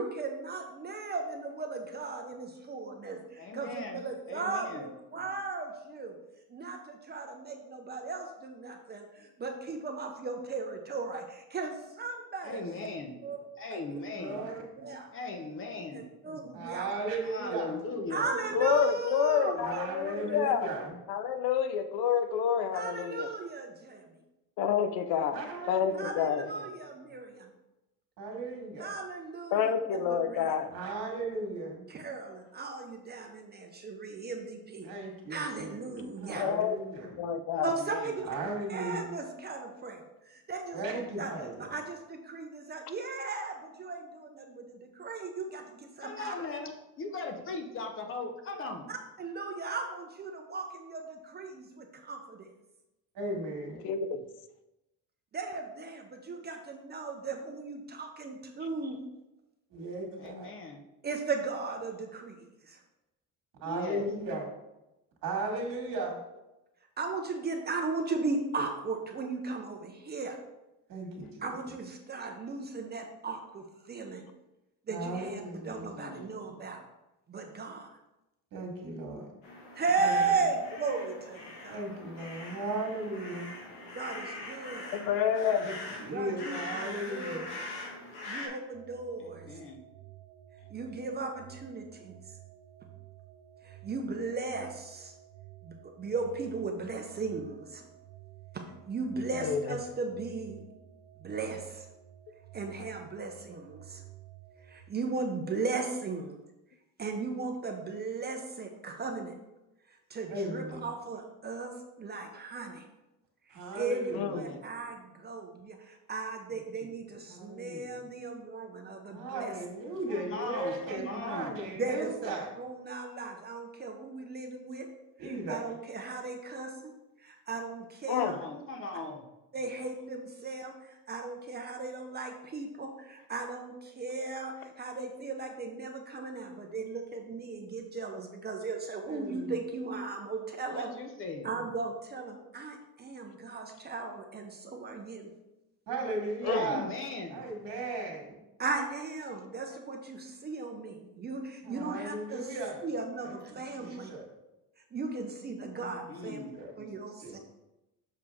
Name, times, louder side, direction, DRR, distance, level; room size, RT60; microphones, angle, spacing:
voice 1, 0.0-6.2 6.5-12.6 13.2-13.4 13.7-13.8 14.3-14.4 14.8-15.1 15.9-16.9 18.1-19.8 20.1-20.5 22.7-24.2 26.0-27.5 28.8-29.7 30.1-30.5 31.9-34.9 35.3-36.4 37.6-38.3 38.7-41.3 41.6-46.3 48.9-52.5 55.3-59.0 61.0-62.4 62.6-62.8 67.0-70.4 71.4-74.2 74.9-76.8 77.3-78.0 79.7-81.8 83.9-84.8 86.1-87.5 88.2-89.6 90.7-92.1 93.6-95.1 95.6-97.8 98.5-100.6 101.2-101.9 102.5-104.0 104.6-106.4 107.0-109.4 109.9-112.9 113.5-119.5 121.8-124.9 125.2-126.9 127.2-128.4 129.5-141.0 141.4-145.3 148.6-152.6 152.8-154.1 154.9-156.4 156.8-157.4, right 4 dB, 25° right, 3 dB, 0.7 m, -36 dB
voice 2, 3.4-4.9 12.4-13.2 13.6-14.5 15.1-16.1 17.2-18.3 26.4-26.7 37.5-38.2 46.0-48.9 60.2-60.8 63.6-64.1 75.6-76.3 89.2-89.8 114.3-114.6 120.1-121.6 128.1-129.3 140.7-141.5 146.5-147.4 155.7-156.6, left 3 dB, 35° left, 4 dB, 0.8 m, -39 dB
voice 3, 14.1-14.6 16.5-17.8 19.6-20.9 25.3-26.3 28.2-28.9 30.7-31.9 34.8-37.2 38.2-39.1 40.7-41.7 53.1-53.8 59.7-60.5 63.6-64.5 65.2-66.2 70.9-71.5 74.9-75.9 78.5-79.3 80.0-80.2 81.7-83.5 85.6-87.6 110.3-110.9 113.5-114.2 116.5-116.9 117.3-118.1 119.1-122.5 125.2-125.7 139.0-139.5 145.9-146.9 147.3-148.4 151.6-152.9 153.2-154.2 156.2-156.7 157.2-157.4, right 2 dB, 60° right, 0 dB, 1.9 m, -36 dB
voice 4, 18.5-20.7 21.1-23.3 24.6-26.5 29.5-30.7 36.4-36.8 37.2-37.7 53.8-54.2 84.9-85.7 99.4-99.7 114.1-114.4 128.1-128.3 146.4-146.7, left 8 dB, 75° left, 10 dB, 0.7 m, -28 dB
sound 1, 79.4-88.5, left 2 dB, 90° left, 1.7 m, -42 dB
sound 2, 88.7-104.8, right 14 dB, 80° right, 0.9 m, -52 dB
6.6 x 4.9 x 3.5 m, 0.94 s
cardioid pair, 140°, 38 cm